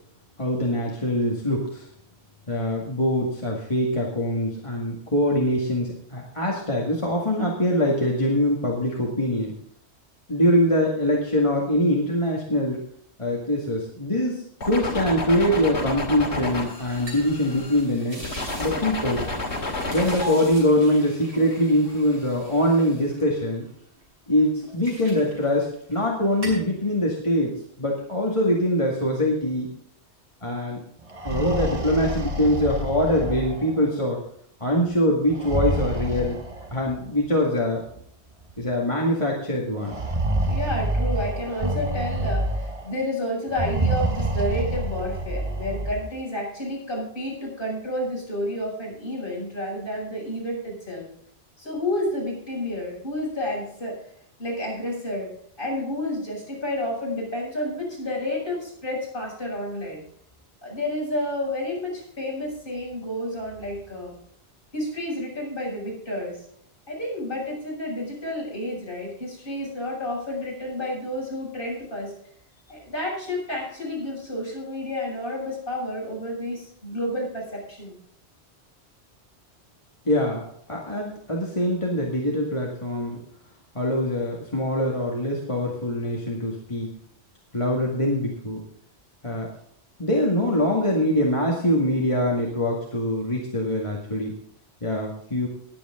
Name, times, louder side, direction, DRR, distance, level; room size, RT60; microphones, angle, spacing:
voice 1, 0.4-1.9 2.5-9.6 10.3-12.8 13.2-19.2 19.9-23.7 24.3-29.7 30.4-30.8 31.2-34.2 34.6-36.4 36.7-37.9 38.6-40.0 80.1-83.2 83.8-86.9 87.5-88.6 89.2-89.5 90.0-94.4 94.8-95.5, left 1 dB, 30° left, -2 dB, 2.1 m, -23 dB
sound 1, 14.6-17.8 18.2-20.5, left 2 dB, 75° left, 3.0 m, -30 dB
sound 2, 16.3-24.0 24.4-26.1 26.3-26.7, right 1 dB, 55° right, 5.8 m, -42 dB
sound 3, 31.0-33.9 35.3-37.0 38.0-38.1 38.4-38.5 39.8-42.9 43.5-46.1, right 1 dB, 30° right, 1.5 m, -27 dB
voice 2, 40.5-51.1 51.6-54.0 54.4-55.3 55.6-60.0 60.6-64.2 64.7-66.4 66.9-72.1 72.7-78.0, left 1 dB, 50° left, -4 dB, 7.2 m, -30 dB
20.0 x 8.5 x 3.8 m, 0.66 s
omnidirectional pair, 1.1 m